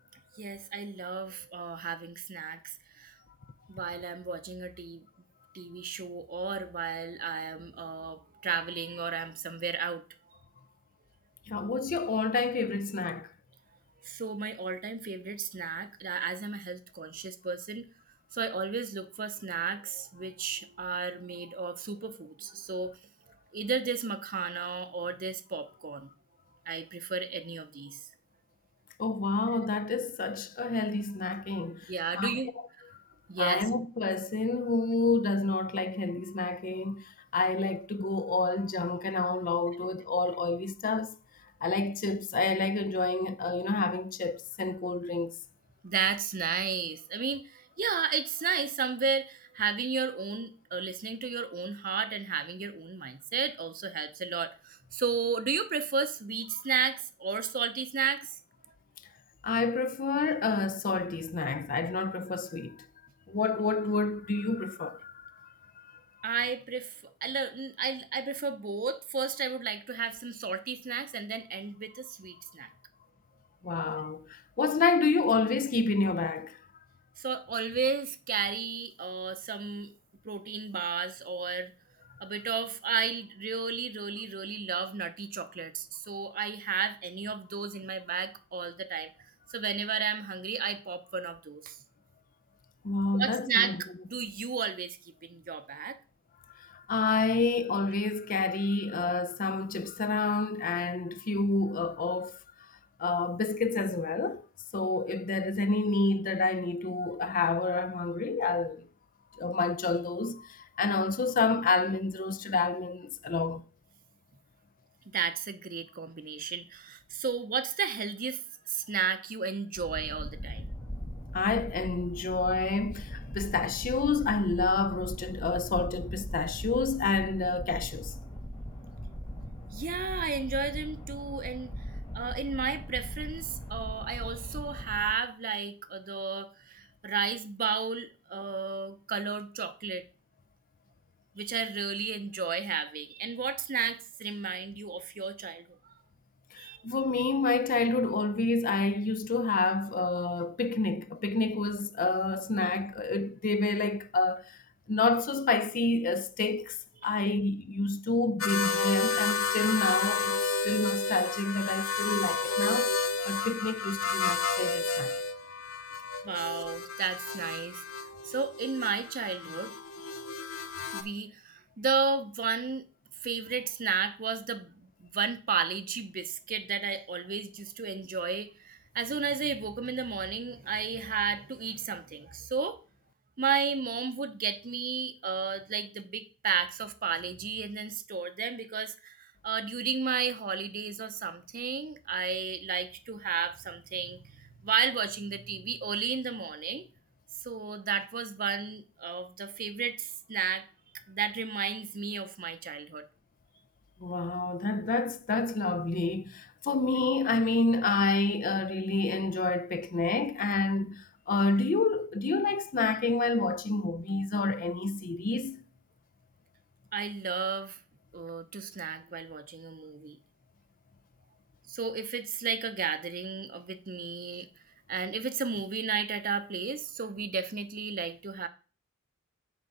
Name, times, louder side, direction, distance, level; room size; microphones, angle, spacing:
voice 1, 0.3-3.1 3.7-5.0 5.5-10.0 14.0-17.9 18.3-22.9 23.5-26.1 26.7-28.0 31.9-32.5 33.3-33.6 45.8-58.3 66.2-72.7 77.2-79.9 80.2-81.7 82.2-89.1 89.5-91.8 93.1-95.0 95.2-96.0 115.1-118.4 118.7-120.6 129.7-131.7 132.1-140.0 141.4-145.6 146.6-146.8 166.2-167.8 168.2-169.7 170.9-172.9 173.2-182.8 183.4-196.8 197.4-200.6 201.1-203.1 216.9-217.8 218.1-220.2 221.7-224.5 224.9-228.5, right 6 dB, 40° right, 0.7 m, -33 dB
voice 2, 11.5-13.3 29.0-32.4 33.4-41.2 41.6-45.3 59.4-62.9 63.3-65.5 73.6-76.6 92.8-93.8 96.6-102.4 103.0-104.5 104.7-108.9 109.3-113.6 121.3-128.1 146.5-154.6 154.9-156.8 157.0-162.9 163.3-165.1 204.0-215.6, left 3 dB, 40° left, 0.5 m, -29 dB
sound 1, 119.8-135.1, equal, 25° left, 1.8 m, -40 dB
sound 2, 158.4-171.0, left 4 dB, 70° left, 0.9 m, -31 dB
7.8 x 4.6 x 5.4 m
head